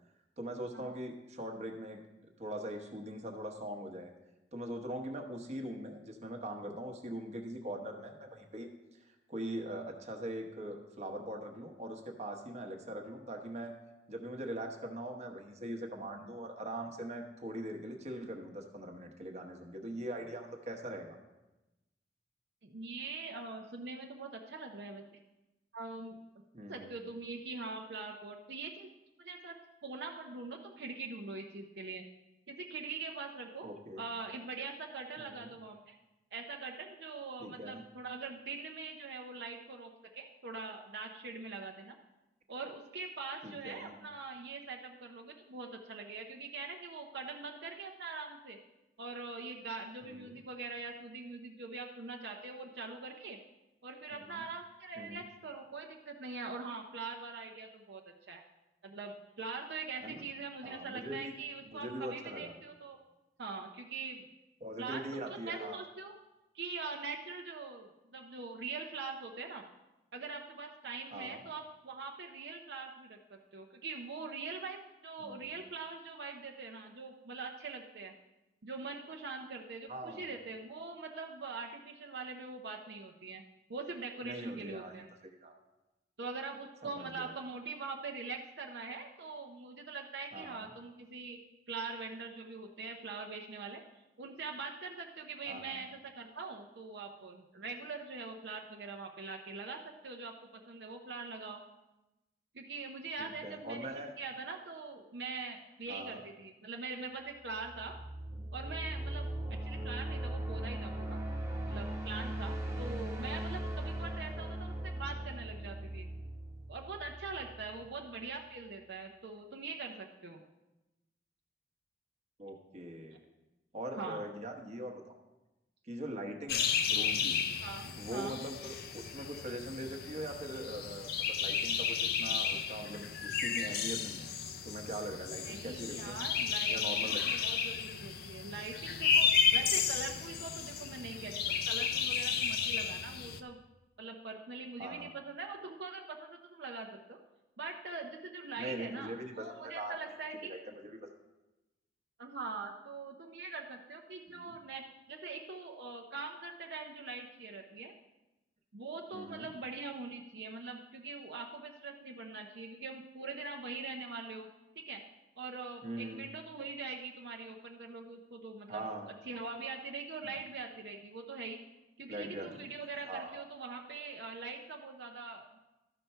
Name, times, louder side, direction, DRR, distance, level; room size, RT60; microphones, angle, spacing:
voice 1, 0.4-2.0 2.4-4.1 4.5-13.7 14.1-21.2 26.5-26.9 33.6-34.0 35.2-35.5 37.4-37.8 43.4-43.9 50.2-50.4 54.2-54.4 55.0-55.2 60.0-60.2 60.6-61.3 61.6-62.5 64.6-65.8 71.1-71.4 75.2-75.5 79.9-80.3 84.2-84.9 85.2-85.6 86.8-87.3 90.3-90.7 95.5-95.8 103.2-104.1 105.9-106.2 108.4-108.5 112.6-113.1 114.2-114.3 122.4-123.2 123.7-125.2 125.9-127.4 128.0-134.3 134.6-136.2 136.7-137.3 144.8-145.1 148.6-149.4 149.7-150.0 150.5-151.1 154.3-154.5 159.1-159.5 165.8-166.2 168.7-169.1 170.2-170.3 172.1-172.7 173.0-173.4, right 1 dB, 40° right, 3 dB, 1.1 m, -42 dB
voice 2, 22.6-25.0 25.7-26.2 26.7-28.9 29.2-29.6 29.8-32.0 32.5-33.7 34.0-35.9 36.3-42.0 42.5-48.6 49.0-53.4 53.8-58.0 58.3-58.4 58.8-63.0 63.4-64.2 64.8-66.1 66.5-69.6 70.1-78.1 78.6-83.4 83.7-85.1 86.2-91.4 91.7-93.8 94.2-101.6 102.5-103.9 104.2-108.0 108.5-109.3 109.6-111.2 111.7-116.1 116.7-120.4 124.0-124.3 127.6-128.4 135.5-143.6 144.0-147.2 147.6-150.5 152.2-157.9 158.7-164.5 164.9-165.0 165.4-168.8 169.2-171.6 172.0-175.6, right 4 dB, 70° right, 1 dB, 0.7 m, -43 dB
sound 1, 107.5-118.3, right 1 dB, 15° right, 1.0 m, -39 dB
sound 2, 126.5-143.4, left 7 dB, 60° left, 0.5 m, -33 dB
12.5 x 4.4 x 5.5 m, 1.0 s
head